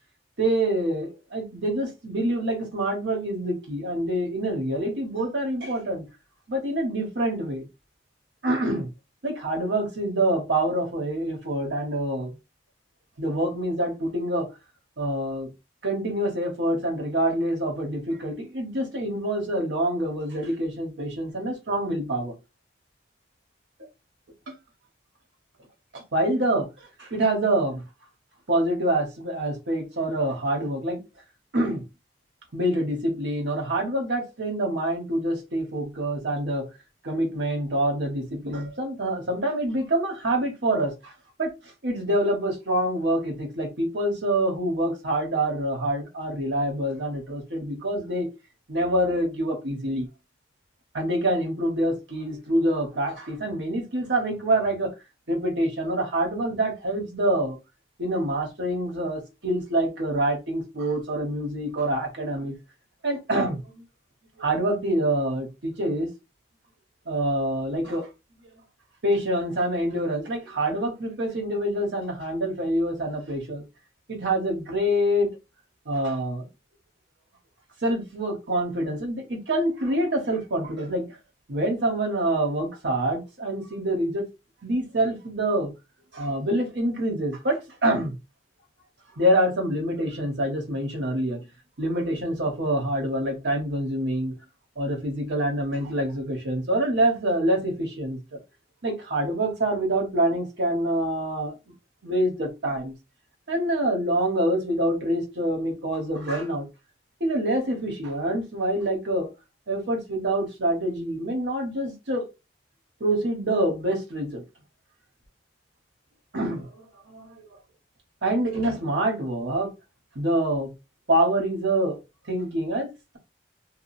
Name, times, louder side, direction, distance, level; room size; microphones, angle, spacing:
voice 1, 0.4-6.1 6.5-7.6 8.4-8.9 9.2-12.3 13.2-14.5 15.0-15.5 15.8-22.3 24.5-24.6 25.9-26.7 27.0-27.8 28.5-31.0 31.5-31.8 32.5-36.7 37.0-41.1 41.4-41.5 41.8-48.3 48.7-50.1 50.9-54.9 55.3-57.6 58.0-62.6 63.0-63.8 64.4-66.1 67.1-68.1 69.0-73.6 74.1-75.3 75.9-76.5 77.8-81.2 81.5-84.3 84.6-85.7 86.1-88.1 89.1-91.4 91.8-94.3 94.8-98.4 98.8-101.5 102.0-102.9 103.5-106.7 107.2-109.3 109.7-112.3 113.0-114.4 116.3-117.4 118.2-119.7 120.1-120.7 121.1-122.0 122.3-123.2, right 1 dB, 90° right, 1.1 m, -26 dB
2.8 x 2.4 x 2.5 m
head